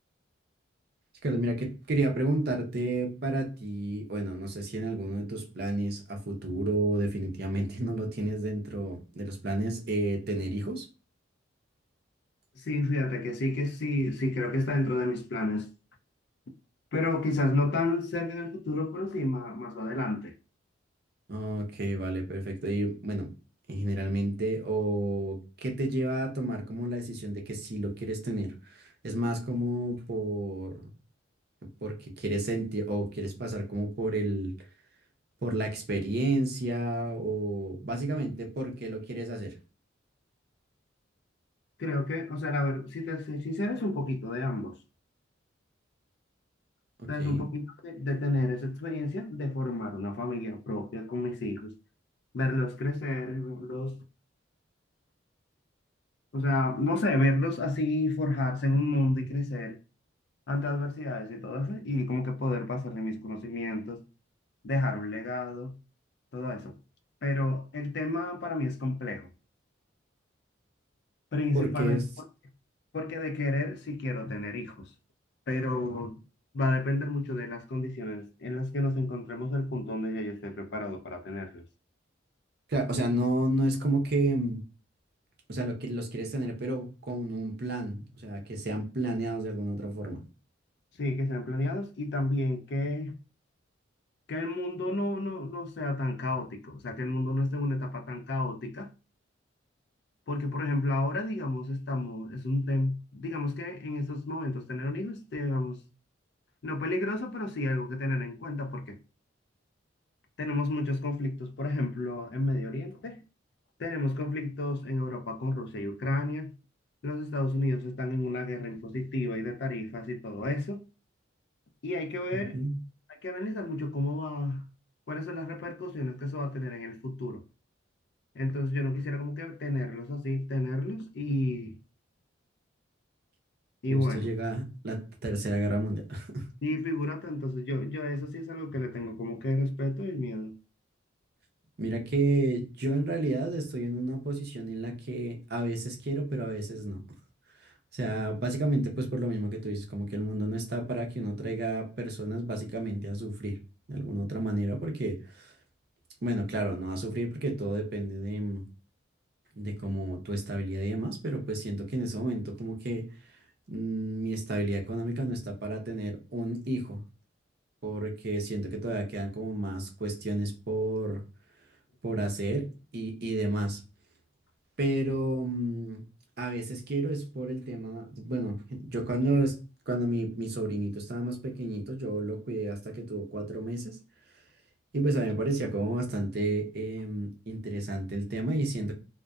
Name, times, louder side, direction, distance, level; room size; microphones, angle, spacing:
voice 1, 1.2-10.9 21.3-23.3 23.7-30.9 31.8-34.6 35.4-39.6 47.0-47.5 71.5-72.0 82.7-84.6 85.5-90.2 122.3-122.8 133.9-136.4 141.8-147.0 147.6-153.6 153.9-155.5 156.2-158.6 159.6-163.1 163.7-167.0 167.8-171.2 172.0-173.8 174.8-176.0 176.4-179.6 179.9-184.0 184.9-188.9, right 1 dB, 55° right, 0.6 m, -31 dB
voice 2, 12.5-15.7 16.9-20.3 41.8-44.8 47.1-51.7 52.3-54.0 56.3-59.8 60.5-64.0 64.6-65.7 66.3-66.8 67.2-69.3 71.3-72.0 72.9-74.9 75.5-76.2 76.5-81.6 91.0-93.2 94.3-98.9 100.3-105.8 106.6-109.0 110.4-113.2 113.8-116.5 117.0-120.8 121.8-122.6 123.2-124.6 125.1-127.4 128.3-131.8 133.8-134.3 136.6-140.6, left 2 dB, 60° left, 0.4 m, -31 dB
2.6 x 2.1 x 2.2 m
head